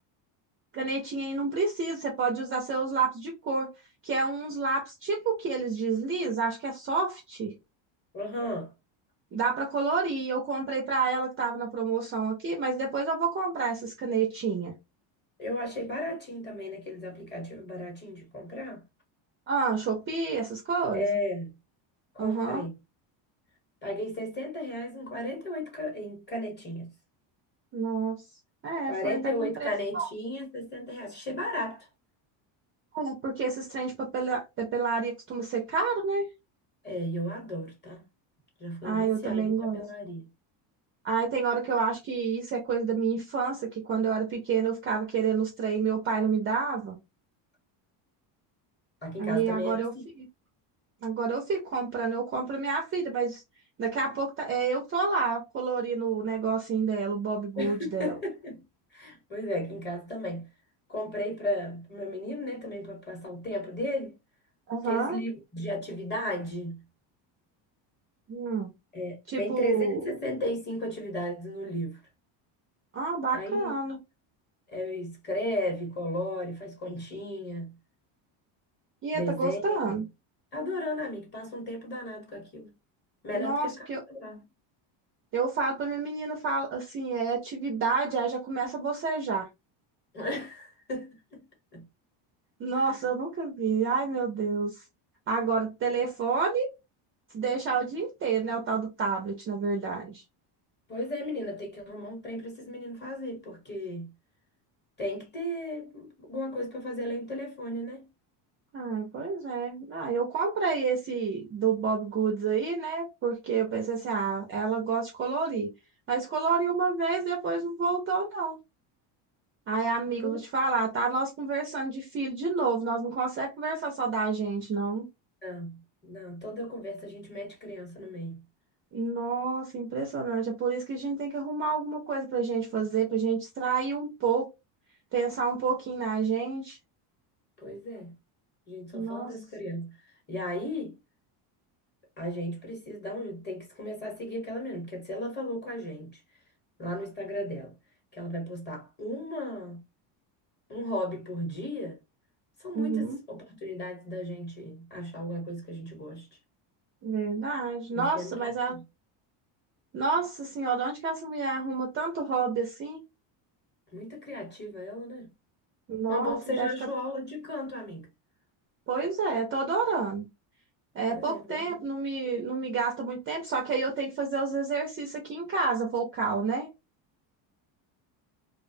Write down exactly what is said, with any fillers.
Canetinha aí não precisa, você pode usar seus lápis de cor, que é uns lápis tipo que eles deslizam, acho que é soft. Uhum. Dá pra colorir. Eu comprei pra ela que tava na promoção aqui, mas depois eu vou comprar essas canetinhas. Eu achei baratinho também naqueles aplicativos baratinhos de comprar. Ah, Shopee, essas coisas? É. Uhum. Paguei sessenta reais em quarenta e oito em canetinhas. Nossa. É, quarenta e oito canetinhas, sessenta reais. Achei barato. É, porque esses trem de papela, papelaria costuma ser caro, né? É, eu adoro, tá? Já fui ah, eu também gosto. Papelaria. Ai, tem hora que eu acho que isso é coisa da minha infância, que quando eu era pequena eu ficava querendo os trem e meu pai não me dava. Aqui em casa Aí também agora é eu assim. fico. Agora eu fico comprando, eu compro minha filha, mas daqui a pouco tá- é, eu tô lá colorindo o negocinho dela, o Bob Good dela. Pois é, aqui em casa também. Comprei para o meu menino, né? Também para passar o tempo dele. Aqueles Aham. livros de atividade. Hum. É, Tem trezentas e Tipo, sessenta e cinco atividades no livro. ah, Aí bacana. é, escreve, colore, faz continha, E ele tá desenha. gostando? Adorando, amigo. Passa um tempo danado com aquilo. Melhor do que Nossa, ficar porque eu, parado. eu falo pra minha menina, falo assim, é atividade, aí já começa a bocejar. Nossa, eu nunca vi. Ai, meu Deus. Agora, telefone, se deixar o dia inteiro, né? O tal do tablet, na verdade. Pois é, menina, tem que arrumar um trem para esses meninos fazer, porque tem que ter alguma coisa para fazer além do telefone, né? Ah, pois é. Ah, eu comprei esse do Bob Goods aí, né? Porque eu pensei assim, ah, ela gosta de colorir. Mas colori uma vez, depois não voltou, não. Ai, amiga, eu vou te falar, tá? Nós conversando de filho de novo. Nós não conseguimos conversar só da gente, não. Não, não, toda conversa a gente mete criança no meio. Nossa, impressionante. É por isso que a gente tem que arrumar alguma coisa pra gente fazer, pra gente distrair um pouco, pensar um pouquinho na gente. Pois é, a gente só fala das Nossa. crianças. E aí, a gente precisa dar um, tem que começar a seguir aquela menina, porque se ela falou com a gente lá no Instagram dela, que ela vai postar uma, um hobby por dia, são muitas Uhum. oportunidades da gente achar alguma coisa que a gente goste. Verdade. A gente Nossa, mas a. a. Nossa senhora, onde que essa mulher arruma tanto hobby assim? Muito criativa ela, né? Mas bom que Nossa, você já deve achou ficar. aula de canto, amiga. Pois é, tô adorando. É Pois é, pouco pois é. tempo, não me, não me gasta muito tempo, só que aí eu tenho que fazer os exercícios aqui em casa, vocal, né?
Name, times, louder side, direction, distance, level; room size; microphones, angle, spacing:
voice 1, 0.7-3.7 4.0-7.5 9.3-14.7 19.5-21.1 22.2-22.6 27.7-28.2 28.6-30.1 32.9-36.3 38.8-39.8 41.0-47.0 49.2-49.9 50.2-50.3 51.0-53.4 53.8-58.1 64.7-65.2 68.3-68.7 69.3-70.0 72.9-74.0 79.0-80.0 83.3-84.0 85.3-89.5 92.6-94.7 95.3-96.7 97.3-100.2 108.7-115.7 116.1-118.6 119.7-125.1 128.9-134.5 135.1-136.8 138.9-139.3 152.7-153.2 157.0-158.8 159.9-163.0 165.9-166.7 168.9-170.3 170.9-176.7, right 5 dB, 30° right, 0.4 m, -29 dB
voice 2, 8.1-8.7 15.4-18.8 20.9-21.5 22.1-22.7 23.8-26.9 28.9-31.9 36.8-38.0 38.6-40.3 49.0-50.0 57.6-58.6 58.9-60.5 60.9-64.2 64.8-66.8 68.9-72.0 73.3-73.8 74.7-77.8 79.1-79.9 80.5-82.7 83.2-84.4 90.1-91.4 91.7-91.9 92.9-93.0 100.9-104.1 105.0-108.1 120.2-120.4 125.4-128.4 137.6-138.1 138.7-141.0 142.2-146.2 146.8-147.7 148.1-149.8 150.7-152.0 152.6-156.3 157.9-158.8 163.9-165.3 166.1-168.1 171.1-171.6, left 1 dB, 20° left, 0.9 m, -35 dB
2.4 x 2.1 x 2.5 m
cardioid pair, 150°, 49 cm